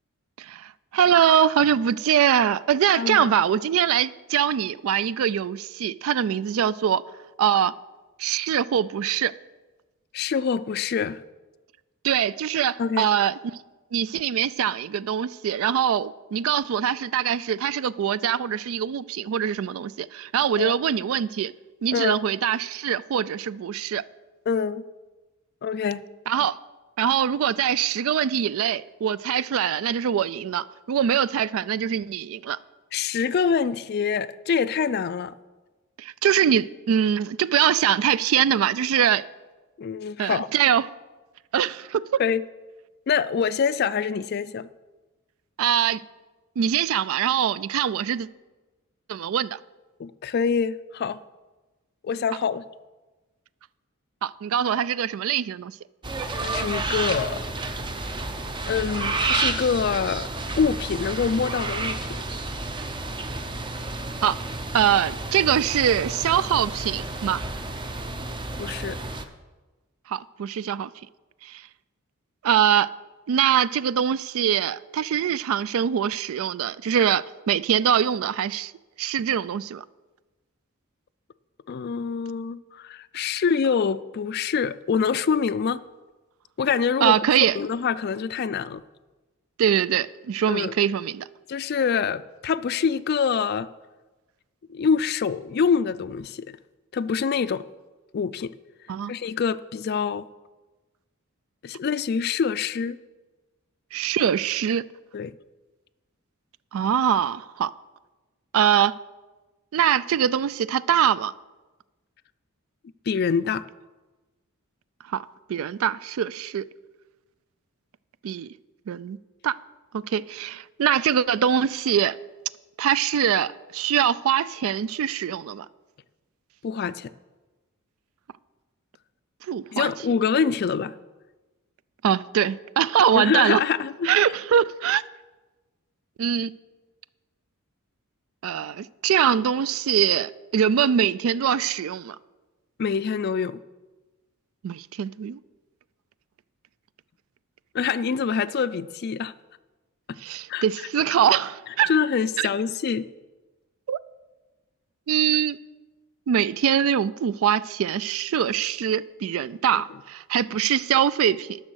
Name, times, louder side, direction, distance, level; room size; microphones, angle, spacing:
voice 1, 0.4-7.0 7.4-7.7 8.2-9.3 12.0-13.3 13.9-21.5 21.8-24.0 26.3-26.6 27.0-32.6 36.0-39.3 40.2-40.9 41.5-42.1 45.6-46.0 46.6-48.3 49.1-49.6 54.2-55.7 64.2-64.4 64.7-67.4 70.1-70.9 71.4-71.6 72.4-72.9 73.3-78.7 79.0-79.8 87.0-87.6 89.6-91.3 98.9-99.1 103.9-104.8 106.7-107.7 108.5-109.0 109.7-111.3 115.1-115.2 115.5-116.7 118.2-118.5 118.9-119.2 119.4-119.6 119.9-122.2 122.8-125.7 129.5-129.9 132.0-133.6 134.0-135.0 136.2-136.5 138.4-142.2 144.6-145.4 150.2-151.9 152.4-152.5 153.9-154.0 155.1-155.6 156.3-161.6, right 9 dB, 70° right, 0.3 m, -23 dB
voice 2, 3.0-3.4 10.1-11.2 12.8-13.1 20.6-20.7 21.9-22.2 24.5-24.8 25.6-26.0 32.9-35.3 39.8-40.5 42.2-42.4 43.1-44.7 50.0-51.2 52.0-52.6 56.3-57.4 58.6-60.3 60.6-62.1 68.6-69.0 81.7-85.8 86.6-87.2 87.6-88.8 90.5-90.7 91.5-93.7 94.7-96.5 96.9-97.6 98.1-98.5 99.1-100.3 101.6-103.0 105.1-105.3 113.1-113.6 126.6-127.1 129.7-130.9 133.1-134.2 142.8-143.6 147.7-149.3 150.5-150.6 151.9-153.1 159.7-159.8, left 6 dB, 45° left, 0.3 m, -25 dB
sound 1, 56.0-69.2, right 3 dB, 20° right, 0.6 m, -30 dB
11.5 x 6.3 x 6.3 m
head